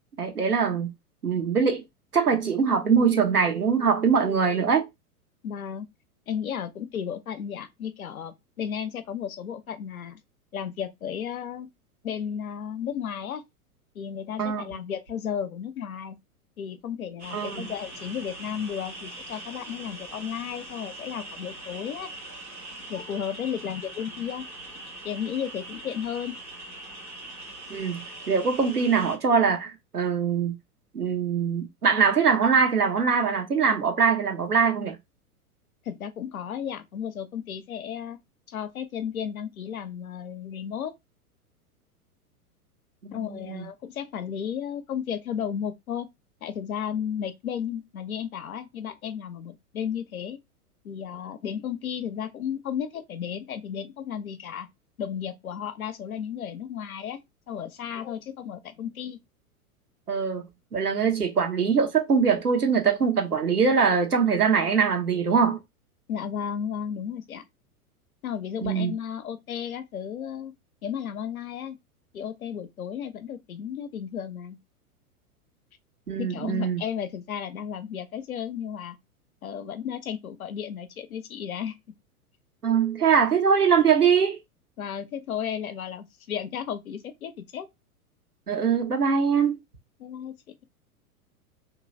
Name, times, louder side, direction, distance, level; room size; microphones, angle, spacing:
voice 1, 0.2-0.9 1.2-1.8 2.1-4.9 14.4-14.6 17.3-17.7 27.7-30.6 30.9-35.0 43.0-43.7 60.1-65.6 68.6-68.9 76.1-76.8 82.6-84.4 88.5-89.6, right 6 dB, 80° right, 1.0 m, -23 dB
voice 2, 5.4-5.9 6.3-10.2 10.5-11.7 12.0-13.4 13.9-16.2 16.6-22.1 22.9-24.4 25.0-26.4 35.8-38.2 38.5-40.9 43.1-46.1 46.4-50.4 50.8-54.7 55.0-59.2 66.1-67.4 68.2-70.5 70.8-71.8 72.1-74.6 76.2-79.0 79.4-81.7 84.8-87.7 90.0-90.3, left 8 dB, 70° left, 0.8 m, -33 dB
sound 1, 17.2-29.2, right 1 dB, 15° right, 0.3 m, -42 dB
3.1 x 2.9 x 2.5 m
figure-of-eight pair, 100°, 45 cm